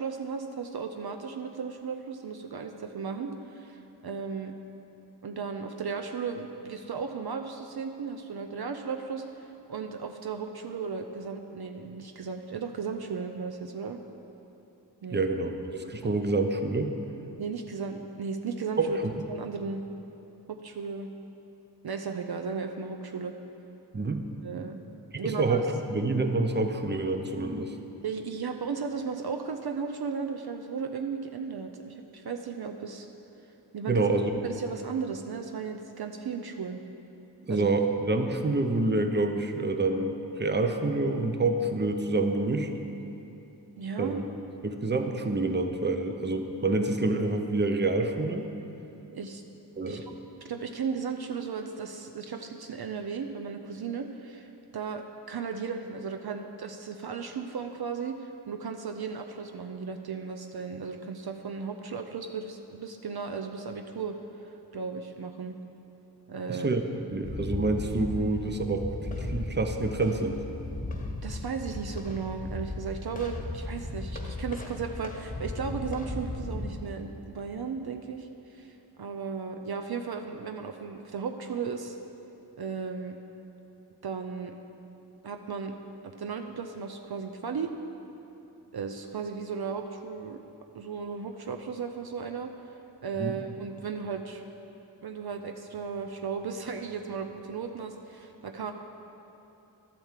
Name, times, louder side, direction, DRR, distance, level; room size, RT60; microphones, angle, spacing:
voice 1, 0.0-4.5 5.2-14.0 15.0-15.3 17.4-19.0 19.3-19.8 20.5-21.1 21.8-23.3 24.4-24.8 25.2-25.6 28.0-33.1 33.7-34.1 34.4-36.8 37.5-37.7 43.8-44.2 49.1-49.4 49.9-50.2 50.4-64.2 64.7-65.6 66.3-66.8 71.2-82.0 82.6-83.2 84.0-84.5 85.2-85.7 86.0-87.7 88.7-90.4 90.7-92.5 93.0-94.4 95.0-98.7, right 5 dB, 60° right, 5 dB, 0.7 m, -35 dB
voice 2, 15.1-16.9 18.8-19.1 23.9-24.3 25.2-27.8 33.9-34.3 37.4-42.7 44.0-44.2 44.6-48.5 49.8-50.1 66.5-68.9 69.2-70.4 93.2-93.3, right 2 dB, 25° right, 6 dB, 0.8 m, -27 dB
sound 1, 67.2-76.7, left 2 dB, 20° left, 1.3 m, -36 dB
12.0 x 4.5 x 7.4 m, 2.9 s
cardioid pair, 50°, 43 cm